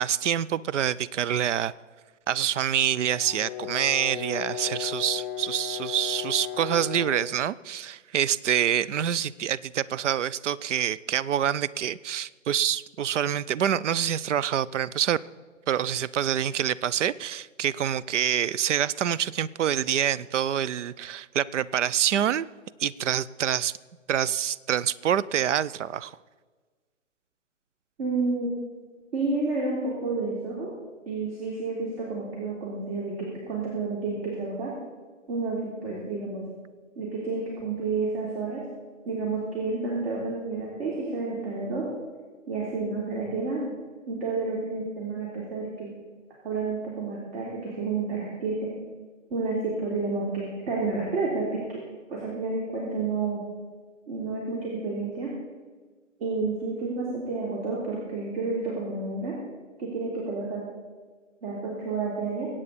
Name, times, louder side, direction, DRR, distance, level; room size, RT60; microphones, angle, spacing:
voice 1, 0.0-1.7 2.3-15.2 15.7-22.5 22.8-23.7 24.1-26.1, right 9 dB, 70° right, 19 dB, 0.6 m, -26 dB
Brass instrument, 3.1-7.3, left 10 dB, 15° left, 0.6 m, -35 dB
voice 2, 28.0-28.5 29.1-30.7 31.1-34.7 35.3-36.4 37.0-38.6 39.1-41.9 42.5-43.6 44.1-45.9 46.4-48.7 49.3-51.8 52.1-53.4 54.1-55.3 56.2-59.3 59.8-60.6 61.4-62.5, right 3 dB, 50° right, -4 dB, 3.6 m, -30 dB
23.5 x 8.9 x 4.2 m, 1.4 s
hypercardioid pair, 150°, 38 cm